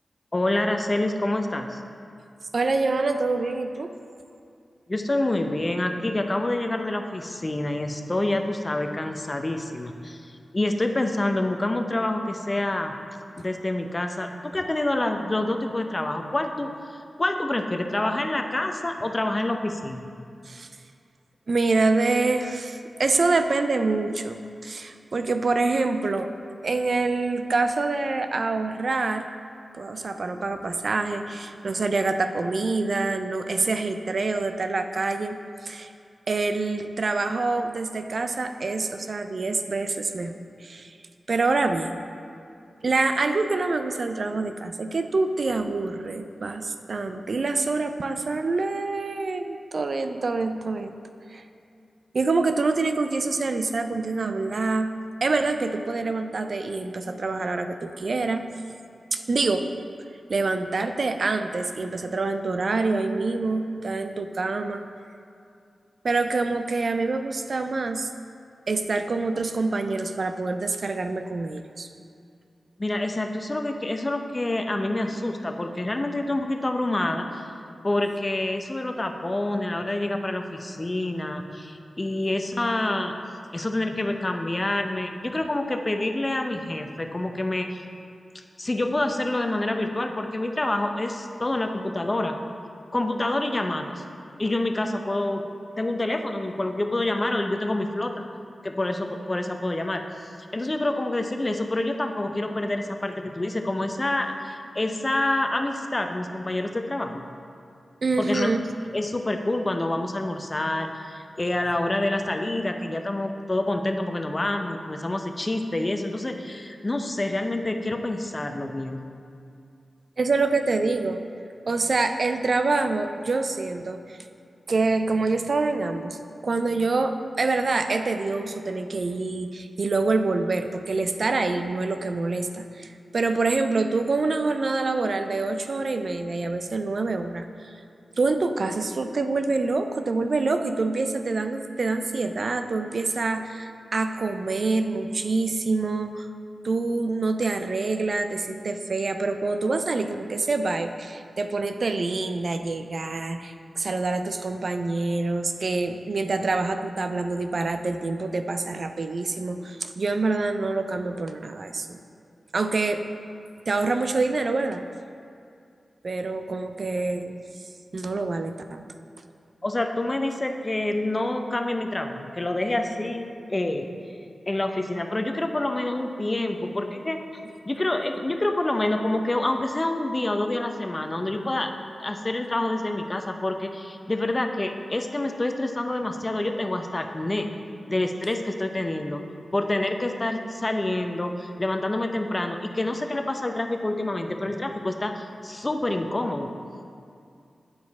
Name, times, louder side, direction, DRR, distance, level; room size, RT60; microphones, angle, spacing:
voice 1, 0.3-1.8 4.9-13.0 13.4-16.7 17.2-20.1 72.8-77.4 77.8-83.1 83.5-87.8 88.6-92.4 92.9-94.0 94.4-95.4 95.8-98.1 98.6-107.3 108.2-108.6 108.9-119.1 169.6-173.9 174.5-177.2 177.7-181.7 182.0-187.5 187.9-189.2 189.5-196.5, left 1 dB, 35° left, 5 dB, 0.6 m, -27 dB
voice 2, 2.5-3.9 20.5-20.7 21.5-26.3 26.6-29.3 29.7-35.9 36.3-41.0 41.3-42.0 42.8-50.9 51.3-51.4 52.1-54.9 55.2-58.5 59.1-59.7 60.3-64.9 66.0-68.1 68.7-71.9 108.0-108.6 120.2-121.2 121.7-124.2 124.7-137.7 138.2-146.3 146.6-162.0 162.5-163.0 163.7-164.8 166.0-167.4 167.9-168.9, right 3 dB, 65° right, 8 dB, 0.4 m, -26 dB
8.7 x 4.7 x 4.1 m, 2.4 s
cardioid pair, 40°, 0 cm